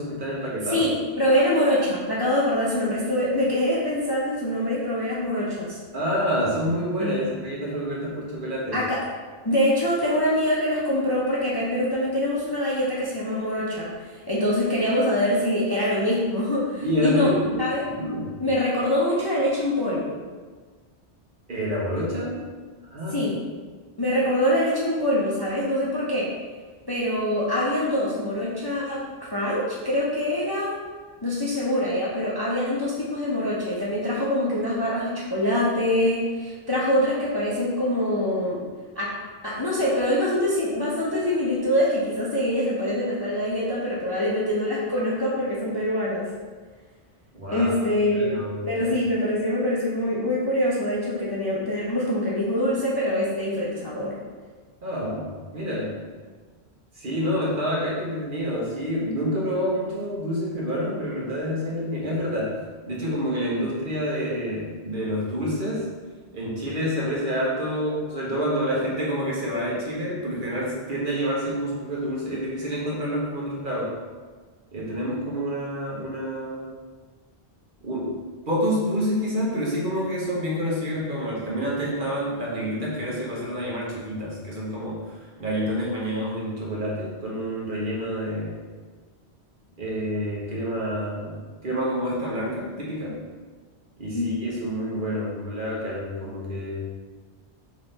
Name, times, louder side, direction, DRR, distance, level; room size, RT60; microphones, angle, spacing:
voice 1, 0.0-0.9 5.9-8.8 16.8-18.4 21.5-22.5 22.8-23.3 47.3-47.7 48.1-49.0 54.8-56.0 56.9-62.6 62.9-66.0 66.3-74.0 74.7-76.7 77.8-88.6 89.8-93.2 94.0-96.8, equal, 55° right, -5 dB, 1.2 m, -28 dB
voice 2, 0.7-5.8 7.0-7.3 8.7-9.0 9.4-17.3 17.6-17.9 18.4-20.2 23.1-23.3 24.0-26.3 26.9-30.8 31.2-38.6 39.0-39.1 39.4-46.3 47.5-48.3 48.7-54.1 94.1-94.2, left 1 dB, 30° left, -6 dB, 0.5 m, -24 dB
3.6 x 3.1 x 3.9 m, 1.4 s
omnidirectional pair, 1.1 m